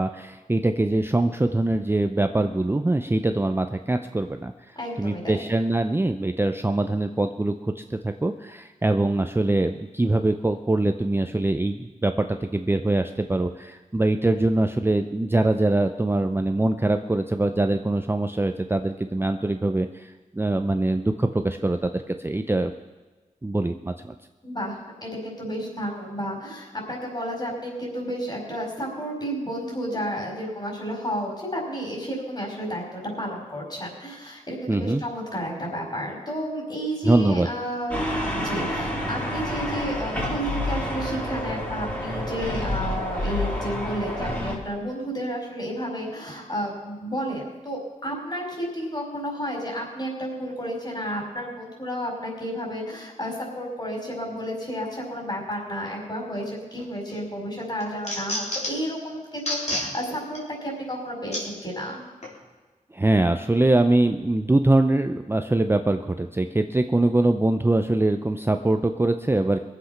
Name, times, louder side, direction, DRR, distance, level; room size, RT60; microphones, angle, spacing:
voice 1, 0.0-22.7 23.4-24.2 34.7-35.0 37.1-37.5 62.9-69.7, right 2 dB, 15° right, 7 dB, 0.6 m, -23 dB
voice 2, 4.7-5.5 24.4-62.0, equal, 30° left, -1 dB, 4.9 m, -32 dB
sound 1, 37.9-44.6, left 1 dB, 15° left, 3.4 m, -28 dB
sound 2, 56.8-57.2 57.6-58.9 59.4-59.9 60.4-60.5 61.3-61.4 62.2-62.4, left 1 dB, 55° left, 3.5 m, -29 dB
22.0 x 8.0 x 5.9 m, 1.3 s
wide cardioid pair, 105°, 14 cm